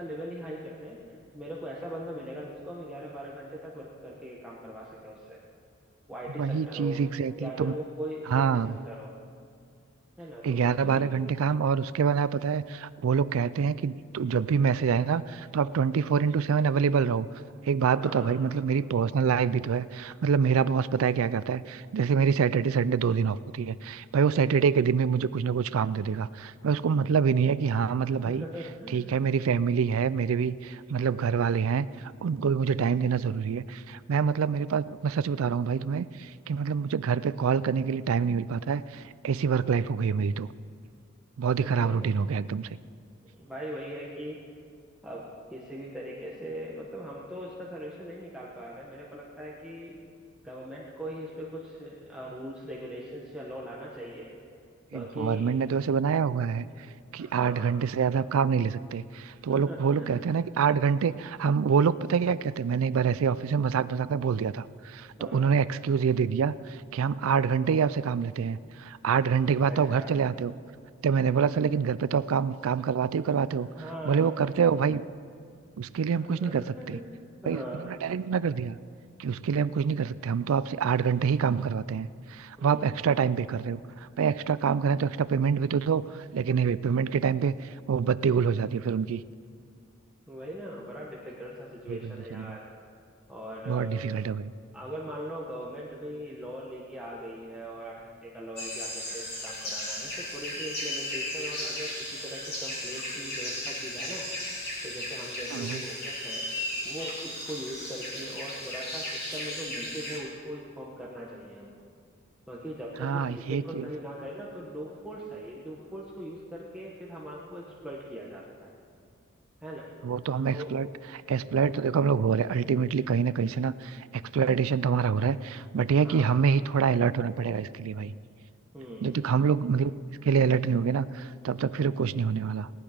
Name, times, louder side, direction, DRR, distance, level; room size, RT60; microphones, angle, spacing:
voice 1, 0.0-5.4 6.1-7.0 7.4-9.1 10.2-11.1 17.8-18.3 24.3-24.5 28.2-29.2 41.6-42.2 43.3-44.4 45.0-50.0 50.4-54.3 54.9-55.5 57.2-57.7 59.5-60.3 65.2-65.5 69.6-70.2 73.1-74.4 76.3-77.2 77.4-77.9 82.6-82.9 90.3-92.6 93.3-94.2 94.7-104.3 104.8-106.5 106.8-111.7 112.5-118.7 119.6-119.9 120.5-120.8 126.0-126.4 128.7-129.3, equal, 5° right, -5 dB, 1.1 m, -40 dB
voice 2, 6.4-7.7 8.3-8.7 10.4-17.3 17.6-28.4 28.9-40.5 41.4-42.8 54.9-56.9 57.1-70.5 71.0-73.7 74.1-75.1 75.8-77.0 77.5-78.8 79.2-89.2 91.9-92.6 93.7-94.5 105.5-105.8 113.0-113.9 120.0-120.9 121.1-128.1 129.0-129.9 130.2-132.7, right 6 dB, 75° right, 17 dB, 0.4 m, -26 dB
sound 1, 98.6-110.2, left 1 dB, 50° left, 2.9 m, -35 dB
18.0 x 10.5 x 5.0 m, 2.2 s
head